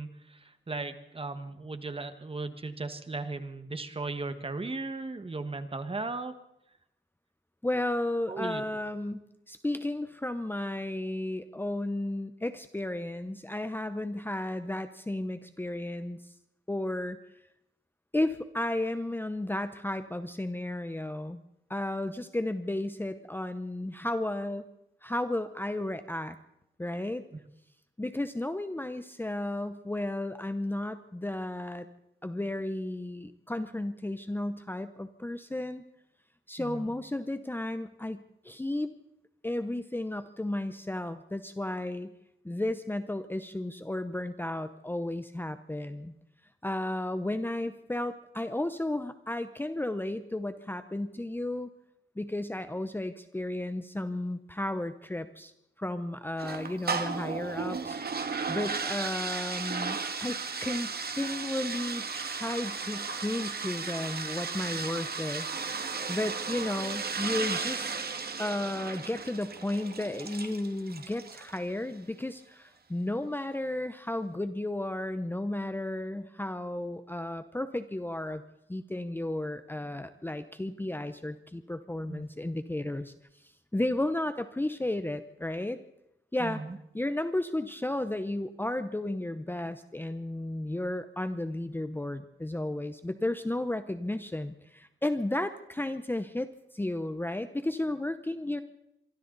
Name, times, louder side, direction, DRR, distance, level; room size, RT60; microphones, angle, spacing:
voice 1, 0.0-6.3 8.3-8.6 36.6-36.9 82.0-82.2 86.4-86.8, right 3 dB, 30° right, 9 dB, 1.6 m, -37 dB
voice 2, 7.6-9.2 9.5-16.3 16.7-17.2 18.1-21.4 21.7-24.7 25.0-26.4 26.8-27.2 28.0-31.9 32.2-35.8 36.5-38.9 39.4-42.1 42.4-46.1 46.6-51.7 52.2-55.5 55.8-58.0 58.5-65.6 66.1-67.9 68.4-78.4 78.7-85.8 86.3-86.6 86.9-98.6, left 1 dB, 10° left, 10 dB, 0.8 m, -33 dB
sound 1, 56.4-71.6, right 5 dB, 50° right, 1.9 m, -35 dB
26.5 x 24.0 x 4.1 m, 0.84 s
wide cardioid pair, 135°, 20 cm